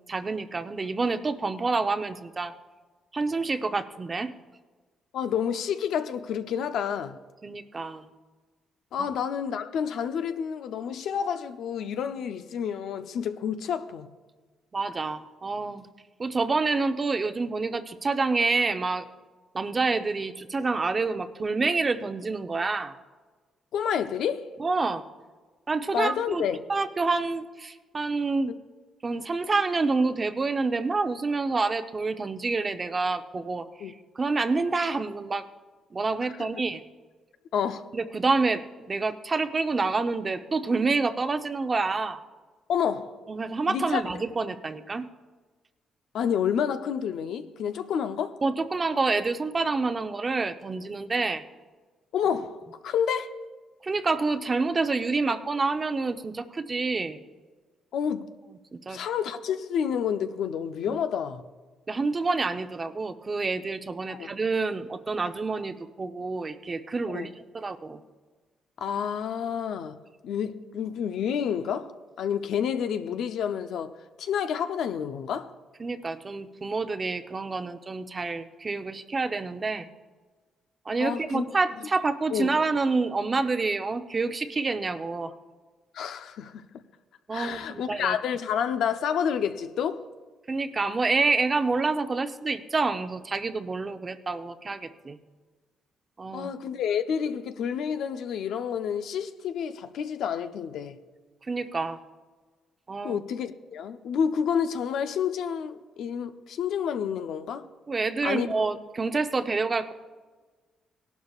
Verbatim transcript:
작으니까. 근데 이번에 또 범퍼라고 하면 진짜 한숨 쉴 것 같은데. 아, 너무 시기가 좀 그렇긴 하다. 그니까. 아, 나는 남편 잔소리 듣는 거 너무 싫어가지고 이런 일 있으면 진짜 골치 아파. 맞아. 어. 그 저번에는 또 요즘 보니까 주차장에 막 남자애들이 주차장 아래로 막 돌멩이를 던지는 거야. 꼬마 애들이? 어. 난 말도 안 초등학교, 돼. 초등학교 한, 한, 한 삼, 사 학년 정도 돼 보이는데 막 웃으면서 아래 돌 던지길래 내가 보고, 그러면 안 된다! 하면서 막 뭐라고 했더니, 어, 근데 그 다음에 내가 차를 끌고 나가는데 또 돌멩이가 떨어지는 거야. 어머, 어, 그래서 네 하마터면 차례. 맞을 뻔했다니까? 아니, 얼마나 큰 돌멩이? 그냥 조그만 거? 어, 조그만 거 애들 손바닥만한 거를 던지는데, 어머, 큰데? 그니까 그 잘못해서 유리 맞거나 하면은 진짜 크지. 어머, 진짜. 사람 다칠 수도 있는 건데 그건 너무 위험하다. 근데 한두 번이 아니더라고. 그 애들 저번에 다른 어떤 아주머니도 보고 이렇게 글을 어. 올리셨더라고. 아, 유, 요즘 유행인가? 아니면 걔네들이 무리지으면서 티나게 하고 다니는 건가? 그니까 좀 부모들이 그런 거는 좀 잘 교육을 시켜야 되는데, 아니 아, 이렇게 뭐 부, 차, 차 받고 어. 지나가는 엄마들이 어, 교육 시키겠냐고. 아, 우리 진짜. 아들 잘한다 싸워들겠지 또? 그니까 뭐 애, 애가 몰라서 그럴 수도 있죠. 그래서 자기도 모르고 그랬다고 그렇게 하겠지. 어, 아, 근데 애들이 그렇게 돌멩이 던지고 이런 거는 씨씨티비에 잡히지도 않을 텐데. 그니까. 그거 어, 어떻게 잡냐? 뭐 그거는 정말 심증, 인- 심증만 있는 건가? 그 애들 아니, 뭐 경찰서 데려갈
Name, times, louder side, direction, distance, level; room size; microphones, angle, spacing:
voice 1, 0.1-2.5 3.1-4.3 7.4-8.1 9.0-9.1 14.7-15.9 16.2-19.1 19.5-22.9 24.6-25.0 25.7-26.4 26.7-28.5 29.0-35.5 35.9-36.8 37.9-42.2 43.3-45.1 48.4-51.4 53.8-57.2 58.9-59.0 60.9-61.0 61.9-68.0 75.8-79.9 80.9-85.3 87.3-88.2 90.5-95.2 96.2-96.5 101.5-102.0 102.9-103.2 107.9-109.9, right 3 dB, 30° right, 0.7 m, -28 dB
voice 2, 5.1-7.2 8.9-14.1 23.7-24.5 25.9-26.6 28.5-28.6 33.8-33.9 36.4-36.5 37.5-37.9 42.7-43.2 43.7-44.0 46.1-48.4 52.1-53.4 55.3-55.4 57.9-58.3 58.9-61.4 64.1-64.3 67.1-67.3 68.8-70.0 70.2-71.9 72.2-75.5 81.0-81.4 82.3-82.5 85.9-86.6 87.3-90.0 96.3-101.0 103.0-107.7 108.2-108.5, left 8 dB, 75° left, 0.6 m, -29 dB
18.0 x 11.5 x 2.4 m
cardioid pair, 90°, 0 cm